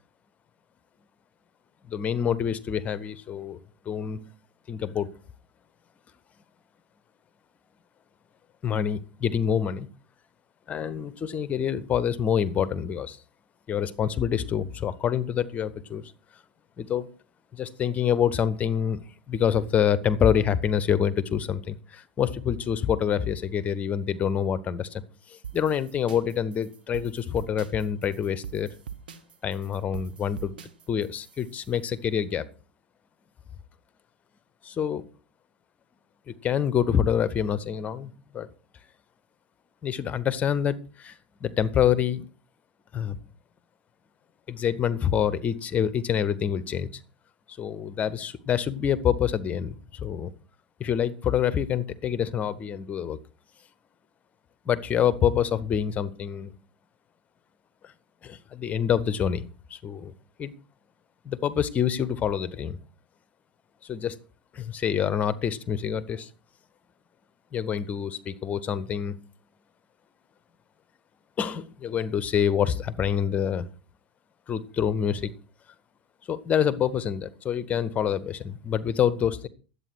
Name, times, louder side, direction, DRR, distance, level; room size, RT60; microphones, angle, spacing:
voice 1, 1.9-3.6 3.8-4.3 4.7-5.1 8.6-9.9 10.7-13.2 13.7-16.1 16.8-17.1 17.5-25.0 25.3-28.7 29.4-30.5 30.9-32.5 34.6-35.0 36.3-38.5 39.8-41.1 41.4-42.3 42.9-43.2 44.5-46.9 47.5-50.3 50.8-53.2 54.7-56.5 58.2-60.1 60.4-60.5 61.2-62.8 63.8-64.2 64.5-66.3 67.5-69.2 71.4-73.7 74.5-75.3 76.3-79.5, left 8 dB, 30° left, 17 dB, 1.0 m, -26 dB
sound 1, 25.4-31.8, right 7 dB, 80° right, 1.2 m, -43 dB
11.0 x 8.4 x 6.2 m, 0.38 s
hypercardioid pair, 90°, 5 cm